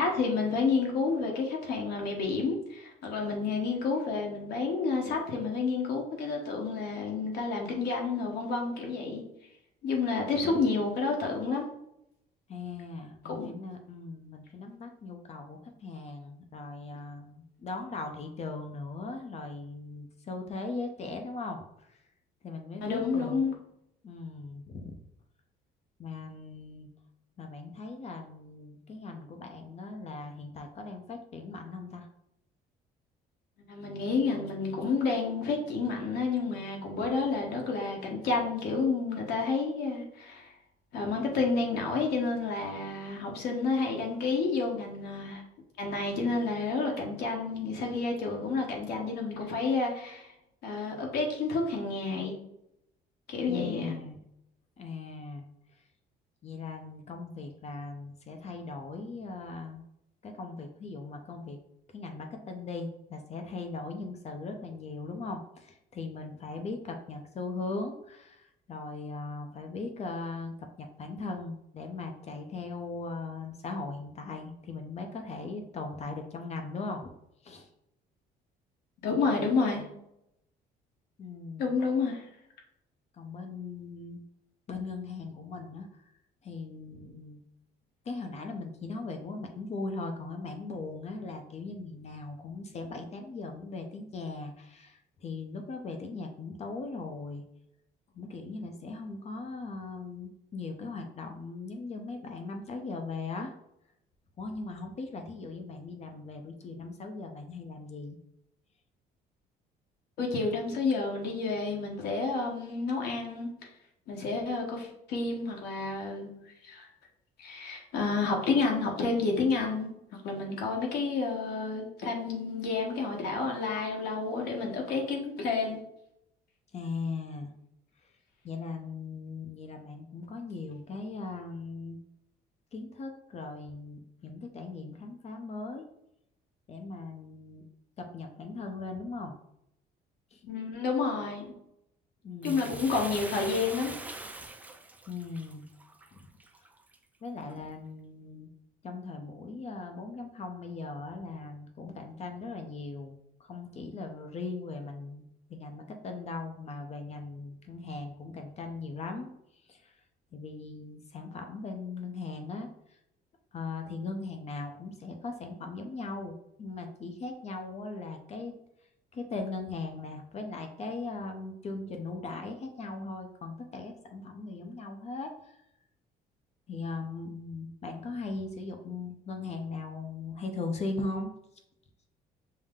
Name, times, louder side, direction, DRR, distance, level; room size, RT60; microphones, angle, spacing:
voice 1, 0.0-9.2 9.8-11.7 13.2-13.5 22.8-23.5 33.7-40.5 40.9-45.4 45.8-50.3 50.6-52.3 53.3-53.9 79.0-79.9 81.6-82.2 110.2-113.5 114.1-116.9 117.4-119.9 120.2-125.8 140.4-141.5 142.4-143.9, left 4 dB, 75° left, 0 dB, 1.0 m, -30 dB
voice 2, 12.5-22.0 22.4-23.4 24.0-25.0 26.0-26.9 27.4-32.1 53.5-54.2 54.8-55.5 56.4-59.8 60.2-61.6 61.9-77.1 77.4-77.7 81.2-81.8 83.1-84.2 84.7-85.9 86.4-87.4 88.1-97.4 98.1-103.5 104.4-108.2 126.7-127.5 128.4-132.0 132.7-135.9 136.7-137.6 138.0-139.3 140.3-140.4 142.2-142.9 145.1-145.7 146.1-146.3 147.2-148.5 148.8-159.3 159.7-159.9 160.3-162.7 163.5-168.5 169.1-175.6 176.7-181.3, left 3 dB, 40° left, 4 dB, 0.6 m, -39 dB
Bathtub (filling or washing), 142.4-147.0 147.5-147.6, right 2 dB, 10° right, 0.4 m, -43 dB
5.6 x 2.1 x 3.6 m, 0.81 s
cardioid pair, 110°, 17 cm